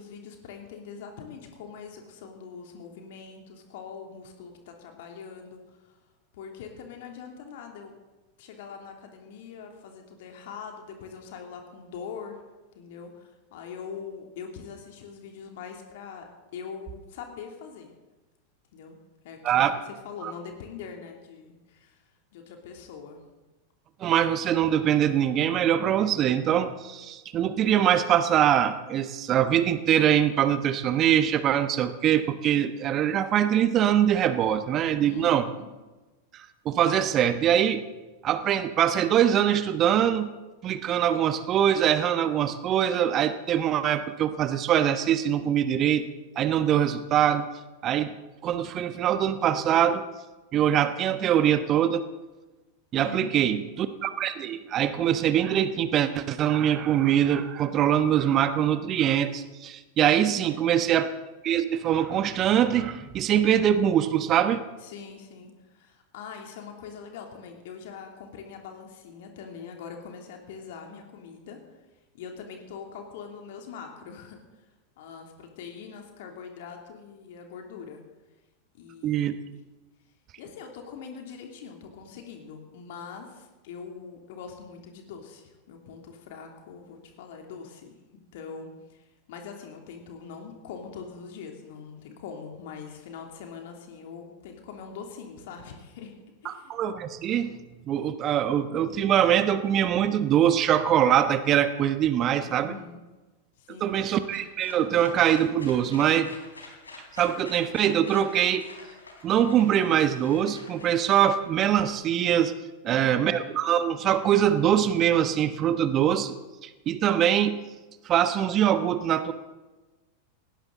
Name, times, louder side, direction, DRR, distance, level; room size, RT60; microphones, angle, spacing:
voice 1, 0.0-6.0 6.3-7.9 8.4-12.4 12.7-16.2 16.5-17.9 18.7-19.0 19.2-22.0 22.3-23.2 35.0-35.7 53.0-53.5 60.0-60.5 64.8-71.6 72.1-74.4 75.0-78.0 78.7-79.2 80.4-96.1 96.4-96.8 102.4-103.0 103.6-104.0 112.9-113.3, left 6 dB, 55° left, 3 dB, 2.8 m, -43 dB
voice 2, 24.0-35.5 36.3-37.8 38.2-40.3 40.6-46.1 46.4-47.5 47.8-50.1 50.5-52.0 52.9-61.1 61.4-64.6 79.0-79.4 96.4-97.5 97.9-102.7 103.8-106.3 107.2-108.7 109.2-112.5 112.8-116.4 116.6-117.6 118.0-119.3, right 10 dB, 30° right, 11 dB, 1.2 m, -23 dB
sound 1, 104.0-112.0, left 3 dB, 75° left, 3.8 m, -47 dB
19.0 x 18.0 x 3.9 m, 1.1 s
figure-of-eight pair, 90°, 0 cm